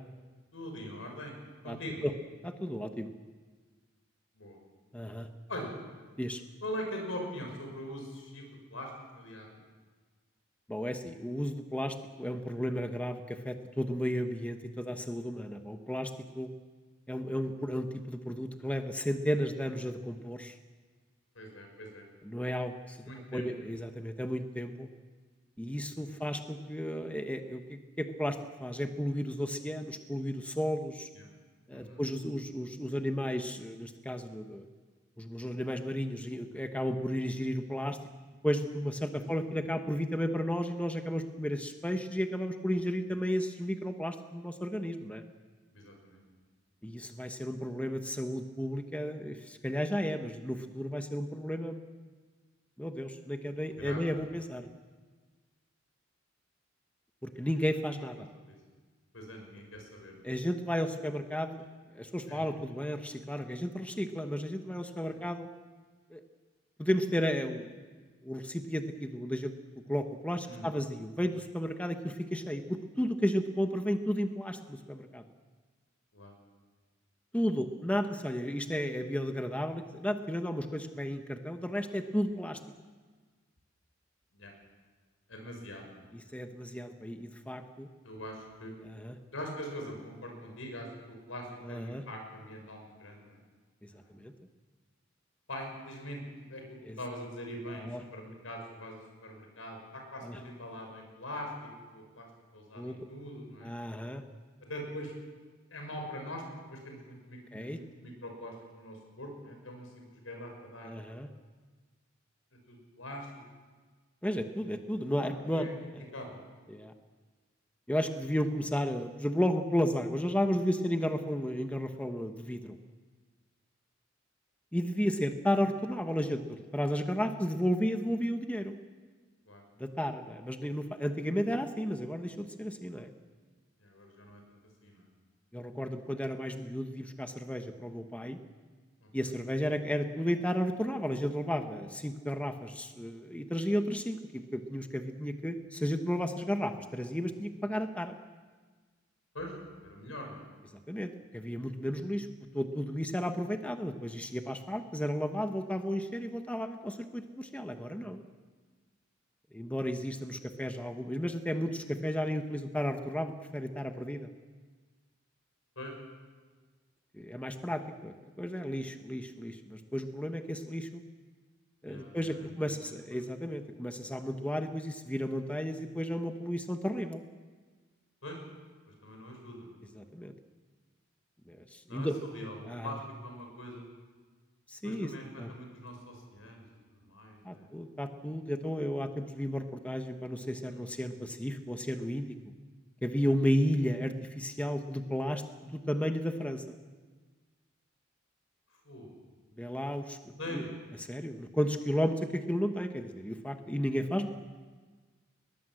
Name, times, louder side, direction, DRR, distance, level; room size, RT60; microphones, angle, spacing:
voice 1, 0.5-1.3 1.6-2.0 4.3-4.6 5.5-5.7 6.6-9.6 17.4-17.6 21.3-22.0 23.0-23.7 26.0-26.2 31.1-31.3 31.7-32.0 39.1-39.7 45.7-46.2 53.7-54.2 58.4-58.6 59.1-60.3 62.3-62.4 65.1-65.2 70.5-70.7 76.1-76.4 84.3-84.5 85.3-86.0 88.0-88.7 89.3-93.4 93.9-94.1 95.5-96.2 96.5-103.7 104.7-105.1 105.7-106.4 106.7-110.9 112.7-113.3 115.2-115.7 116.1-116.4 129.5-129.6 133.8-134.4 134.8-135.1 139.0-139.1 149.3-149.5 149.8-150.5 165.8-165.9 171.8-173.2 178.2-178.4 179.0-179.8 181.9-183.8 184.8-187.8 190.6-190.9 198.8-199.2 200.4-200.7, equal, 90° left, 3 dB, 6.3 m, -43 dB
voice 2, 2.4-3.1 4.9-5.3 6.2-6.4 10.7-16.5 17.1-20.6 22.2-23.0 23.3-24.9 25.6-31.1 31.7-34.6 35.2-38.0 38.4-45.2 46.8-51.8 52.8-54.7 57.2-58.3 60.2-61.6 61.9-65.5 66.1-66.2 66.8-67.7 68.2-69.5 69.9-75.2 77.3-82.6 86.1-87.9 88.9-89.2 91.6-92.0 94.1-94.3 96.9-97.0 97.7-98.0 100.2-100.4 102.7-103.0 103.6-104.2 107.5-107.8 110.8-111.3 114.2-115.7 116.7-116.9 117.9-122.8 124.7-128.7 129.8-133.1 135.5-138.4 139.1-148.1 150.9-152.3 152.5-158.2 159.5-164.3 167.1-171.0 171.8-177.2 179.9-180.3 181.5-182.1 182.7-183.0 184.7-185.1 185.4-185.5 187.4-192.4 193.0-195.4 195.7-196.7 199.6-200.2 200.5-200.6 201.1-204.3, equal, 5° left, 6 dB, 1.1 m, -33 dB
21.0 x 20.5 x 7.8 m, 1.4 s
head